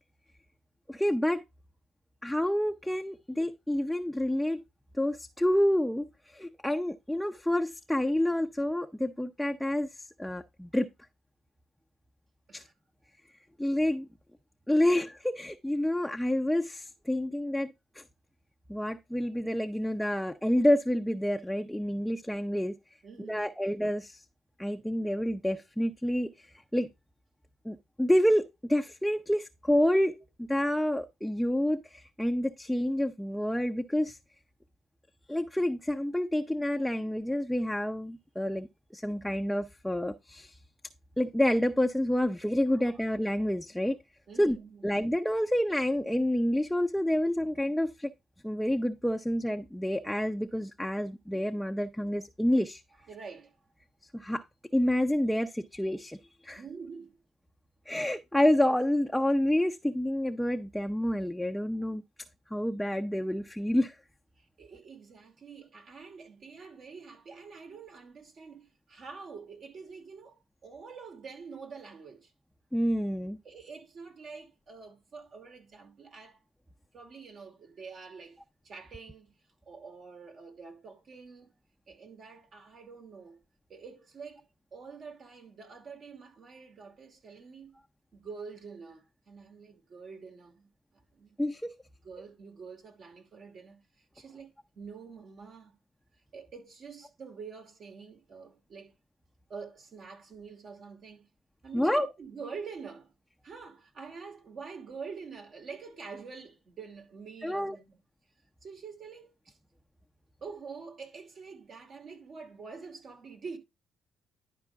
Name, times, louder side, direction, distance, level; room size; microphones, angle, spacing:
voice 1, 0.9-1.4 2.2-4.6 5.0-6.1 6.3-9.9 10.2-10.9 12.5-12.6 13.6-14.1 14.7-18.0 18.7-22.7 23.3-24.2 24.6-26.3 26.7-26.9 27.6-34.2 35.3-38.7 38.9-40.6 41.2-44.0 44.4-44.6 44.8-48.1 48.4-52.8 54.1-54.4 54.7-56.2 56.4-56.6 57.9-62.0 62.5-63.9 72.7-73.4 91.4-91.7 101.7-102.1 107.4-107.8, left 1 dB, 5° left, 0.6 m, -28 dB
voice 2, 23.0-23.5 42.7-42.8 44.3-44.8 53.1-53.5 56.5-57.2 64.4-72.3 73.4-76.4 76.9-78.4 78.6-79.3 79.6-81.5 81.9-83.4 83.7-87.8 88.1-90.7 91.1-91.4 92.0-94.5 94.7-95.8 96.3-99.0 99.5-101.3 101.6-103.1 103.4-108.0 108.6-109.6 110.4-113.6, right 5 dB, 60° right, 2.7 m, -46 dB
11.0 x 4.7 x 3.6 m
cardioid pair, 75°, 0 cm